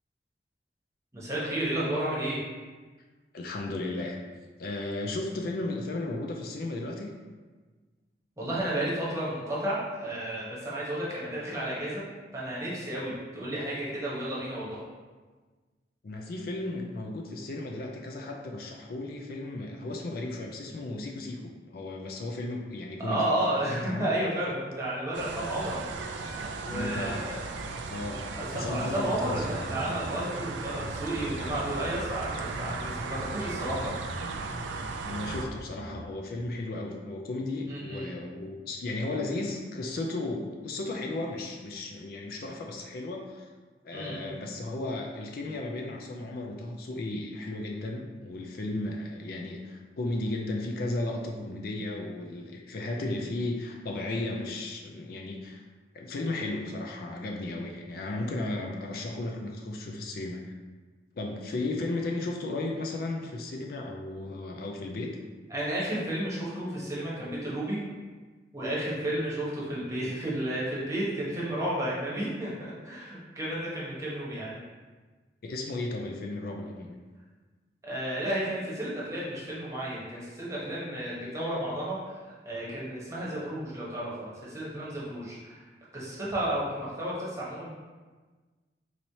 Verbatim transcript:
مساء الخير، ايه الاخبار؟ عامل ايه؟ الحمد لله. آه شفت فيلم من الافلام اللي موجوده في السينما دلوقتي. والله انا بقالي فتره منقطع، آه بس انا عايز اقول لك انا داخل على اجازه، فانا نفسي قوي تقول لي حاجه كده ويلا بينا والله. انا في فيلم موجود في السينما دلوقتي، كذا حد رشحه لي. فيلم هو اسمه غريب شويه، بس اسمه سيكو سيكو. هو بس هو فيلم يعني كوميدي. اه اه سمعت عنه؟ ايوه فاهمك، بتاع الواد عصام عمر و بالظبط. اه عصام عصام عصام عمر عمر وعصام بتاع مراته وطه دسوقي والجماعه دول. ايوه اسمع عنه اسمع عنه بس ما شفتوش الصراحه. انا شفته بصراحه، هو فيلم حلو قوي، هو كوميدي و... م-م. و... يعني هو لذيذ. قصته قصته حلوه، مش مش يعني مش تحفه بس حلوه. م. آه بس هو الكيمياء ما بين عصام عمر وطه دسوقي حلوة جدا، والفيلم آه، يعني كوميدي جدا، فيه كذا لقطة كوميدية، والإفيهات اللي فيه طبيعية، مش يعني. فيلم حلو بصراحة، عجبني قوي يعني. أنا ممكن أبقى أرشحه لك إنك تخشه في السينما. طب في فيلم تاني شفته قريب مثلا في السينما أو أو في البيت؟ انا اخر فيلم شفته في السينما كان بيت الروبي، واخر فيلم شفته في البيت في ال... في البيت كان فيلم رعب اجنبي. الكلام ده كان من كام يوم يعني. اسمه إيه طب الفيلم الرعب الأجنبي؟ آه لا، هي كانت سلسلة أفلام مش فيلم معين، كانت سلسلة أفلام آه، جبتها ورا بعضها. آه كان اسمها ذا بروج، لو تعرفها سلسلة أفلام ذا بروج. قصتها أو محتوى القصة عموما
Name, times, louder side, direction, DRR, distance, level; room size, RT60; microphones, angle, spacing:
voice 1, 1.1-2.4 8.4-12.0 12.3-14.8 23.0-27.5 28.3-34.4 37.7-38.1 43.9-44.3 65.5-67.8 68.5-74.6 77.8-82.2 82.4-85.6 85.9-87.7, right 1 dB, 15° right, -7 dB, 1.0 m, -32 dB
voice 2, 3.3-4.2 4.6-7.1 16.0-23.3 23.7-24.1 26.7-27.2 27.9-29.7 35.0-43.5 43.8-55.6 55.9-60.4 61.2-65.2 75.4-77.0, left 2 dB, 55° left, 1 dB, 0.4 m, -35 dB
sound 1, 25.1-35.5, right 3 dB, 85° right, 0.3 m, -36 dB
sound 2, 28.4-36.4, equal, 80° left, 0.7 m, -44 dB
4.1 x 3.1 x 2.7 m, 1.4 s
head